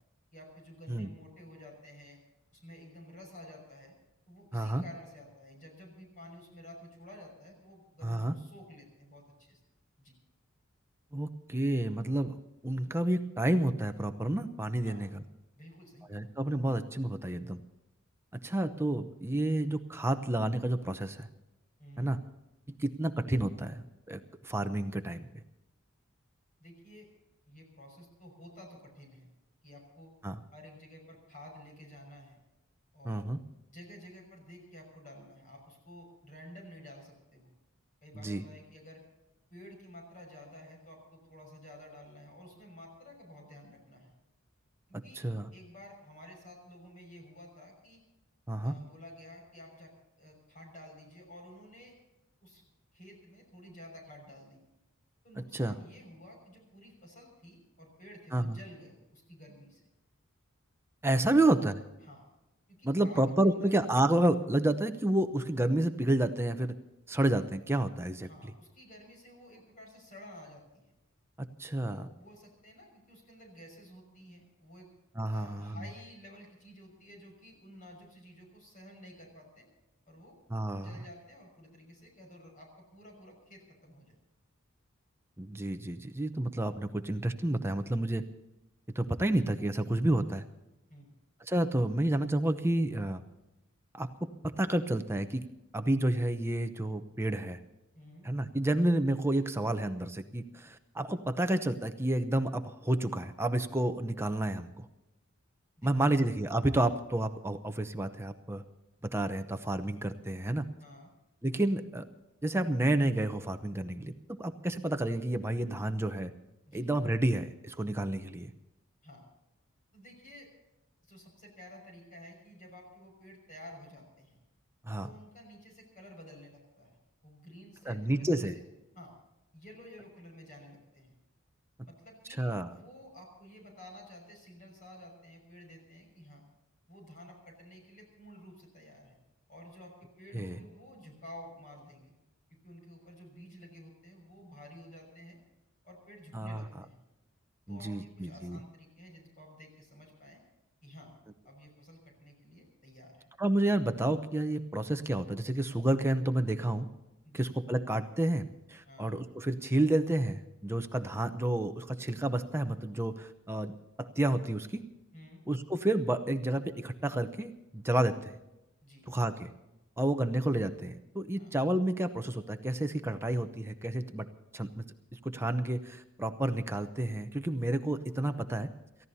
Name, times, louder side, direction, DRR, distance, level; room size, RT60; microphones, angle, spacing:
voice 1, 0.3-2.2 2.5-3.9 4.3-9.6 10.0-10.1 14.8-15.0 15.5-16.2 21.8-22.1 26.6-27.1 27.5-29.3 29.6-30.1 30.5-32.4 32.9-33.3 33.7-37.5 38.0-39.0 39.5-44.1 44.9-45.2 45.5-48.0 48.6-49.9 50.2-52.0 52.4-52.6 52.9-54.6 55.2-59.9 61.3-61.5 62.0-62.2 62.7-63.7 68.2-70.9 71.6-74.9 75.3-79.7 80.1-80.4 80.8-84.1 90.9-91.1 97.9-98.3 105.8-106.1 110.8-111.1 116.7-116.9 119.0-119.2 119.9-120.5 121.0-124.4 125.0-127.0 127.2-128.6 128.9-129.1 129.5-131.1 131.8-136.4 136.9-139.2 139.5-142.1 142.6-145.4 145.8-147.0 147.7-150.4 150.8-151.1 151.4-153.3 157.2-157.5 158.8-159.2 165.1-165.4 168.8-169.0 171.4-171.5, left 1 dB, 40° left, 1 dB, 6.1 m, -52 dB
voice 2, 4.5-4.8 8.0-8.3 11.1-12.4 12.6-15.1 16.1-17.6 18.4-21.3 22.0-22.2 22.8-25.3 30.2-30.4 33.1-33.4 38.2-38.4 44.9-45.5 48.5-48.7 55.5-55.7 58.3-58.6 61.0-61.8 62.8-66.7 67.1-68.3 71.6-72.1 75.2-75.8 80.5-81.0 85.4-88.2 88.9-90.5 91.4-93.2 93.9-95.4 95.7-97.6 98.2-104.9 105.8-108.6 109.0-110.6 111.4-112.1 112.4-116.3 116.7-118.5 124.8-125.1 127.9-128.5 132.4-132.7 140.3-140.6 146.3-146.6 147.7-148.6 153.4-156.9 157.3-163.7 164.0-164.8 165.5-168.4 169.1-169.5 170.0-174.3 174.5-174.8 175.1-178.7, right 1 dB, 10° right, 9 dB, 0.8 m, -30 dB
29.0 x 15.5 x 2.8 m, 0.94 s
head